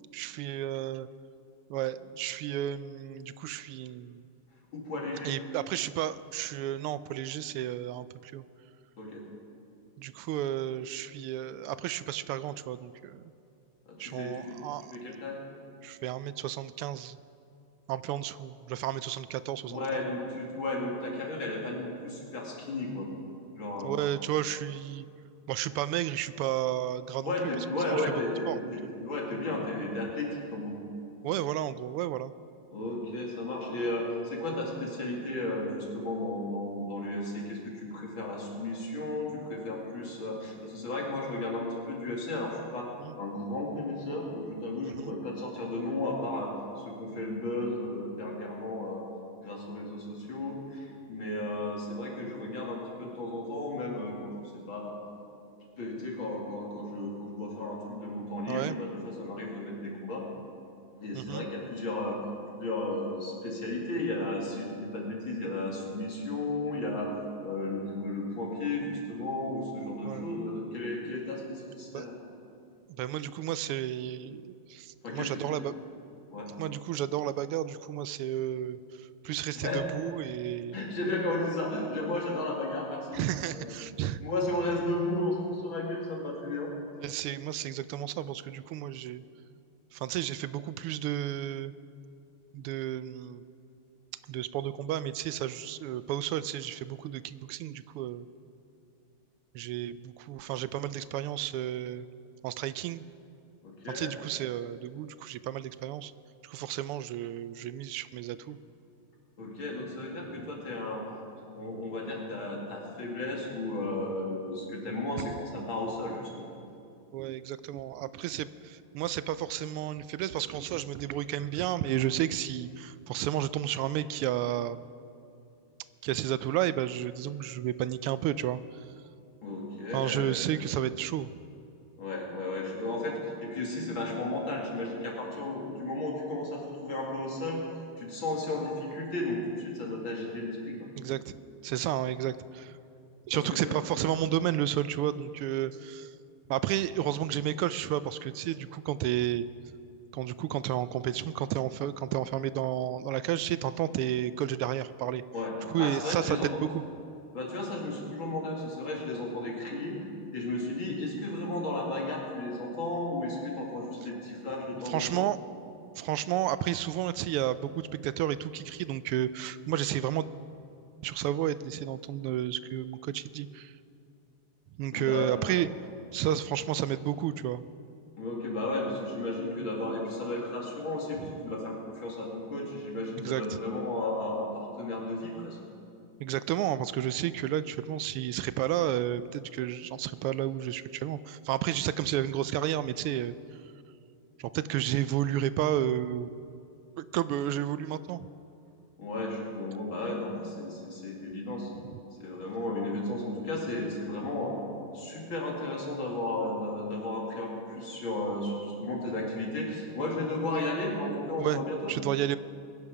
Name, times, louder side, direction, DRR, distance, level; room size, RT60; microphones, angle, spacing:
voice 1, 0.1-1.1 1.7-4.2 5.2-8.4 10.0-13.2 14.0-14.9 15.8-17.2 17.9-19.8 23.8-25.1 25.5-27.6 27.9-28.2 28.5-28.7 31.2-32.3 43.0-43.1 44.8-45.1 58.5-58.7 61.1-61.5 70.0-70.2 71.9-72.1 73.0-74.4 74.7-75.7 76.6-80.8 83.1-84.2 87.0-89.2 89.9-91.7 92.5-93.4 94.3-98.3 99.5-102.0 102.4-103.0 103.9-106.1 106.4-108.6 115.2-115.3 117.1-124.8 126.0-128.8 129.9-131.3 141.0-141.4 141.6-142.7 143.3-146.1 146.5-149.4 150.1-155.2 155.6-156.8 164.8-165.4 165.9-170.3 171.0-173.7 174.8-175.7 176.1-177.6 181.2-181.5 183.2-183.6 186.2-193.4 194.4-196.3 197.0-198.3 201.8-201.9 211.4-211.6 211.9-212.4, right 12 dB, 90° right, 16 dB, 1.5 m, -32 dB
voice 2, 4.7-5.3 9.0-9.3 13.9-14.5 14.9-15.4 19.7-23.1 23.5-24.0 27.2-30.8 32.7-49.0 49.4-55.0 55.8-60.3 61.0-62.2 62.5-67.1 67.4-72.2 75.0-75.4 76.3-76.5 79.6-79.8 80.7-83.2 83.5-83.8 84.2-86.7 103.6-104.1 109.4-111.0 111.5-116.3 129.4-130.4 132.0-137.6 138.0-140.9 143.3-143.8 155.3-156.6 157.3-160.0 160.3-165.3 174.9-175.5 178.2-185.6 199.0-201.7 202.2-204.6 204.9-211.9, left 2 dB, 65° left, -2 dB, 3.2 m, -34 dB
23.0 x 10.5 x 4.9 m, 2.6 s
omnidirectional pair, 2.4 m